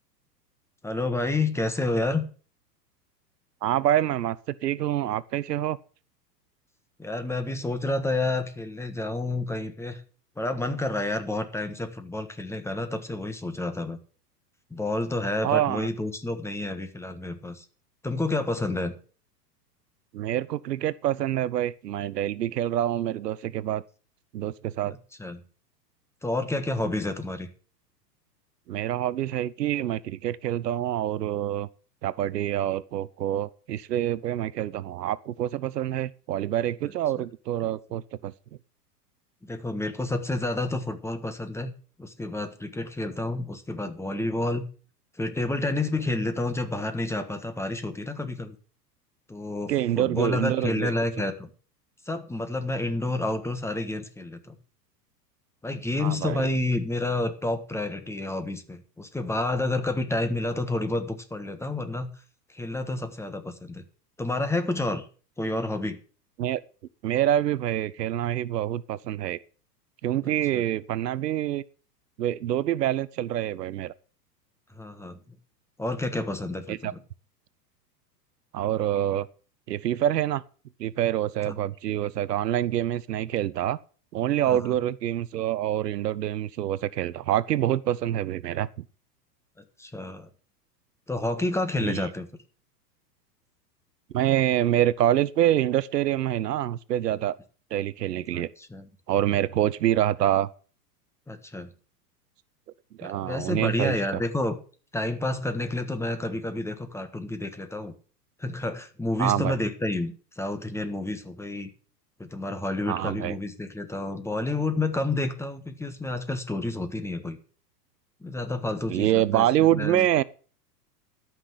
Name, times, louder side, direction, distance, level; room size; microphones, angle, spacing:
voice 1, 0.8-2.2 7.0-10.0 10.4-14.0 14.7-17.6 18.0-18.9 25.2-25.4 26.2-27.5 36.8-36.9 39.4-41.7 42.0-44.6 45.2-48.6 49.3-51.5 52.1-54.6 55.6-62.1 62.5-63.8 64.2-65.1 65.4-66.0 70.2-70.6 74.7-75.2 75.8-77.0 81.4-81.6 84.4-84.8 89.8-90.3 91.1-92.3 98.3-98.9 101.3-101.7 103.0-104.5 104.9-107.9 108.4-111.7 112.2-117.4 118.2-120.1, left 2 dB, 5° left, 1.4 m, -29 dB
voice 2, 3.6-4.4 4.6-5.8 15.4-15.9 20.1-23.8 24.3-24.9 28.7-31.7 32.0-38.3 49.7-50.9 56.0-56.5 66.4-66.6 67.0-69.4 70.0-71.6 72.2-73.9 76.7-76.9 78.5-79.3 79.7-80.4 80.8-83.8 84.1-88.7 91.8-92.0 94.1-97.4 97.7-98.5 99.1-100.5 103.0-104.2 109.2-109.5 112.9-113.4 118.9-120.2, right 12 dB, 75° right, 0.7 m, -26 dB
13.0 x 6.0 x 7.6 m
hypercardioid pair, 105°, 49 cm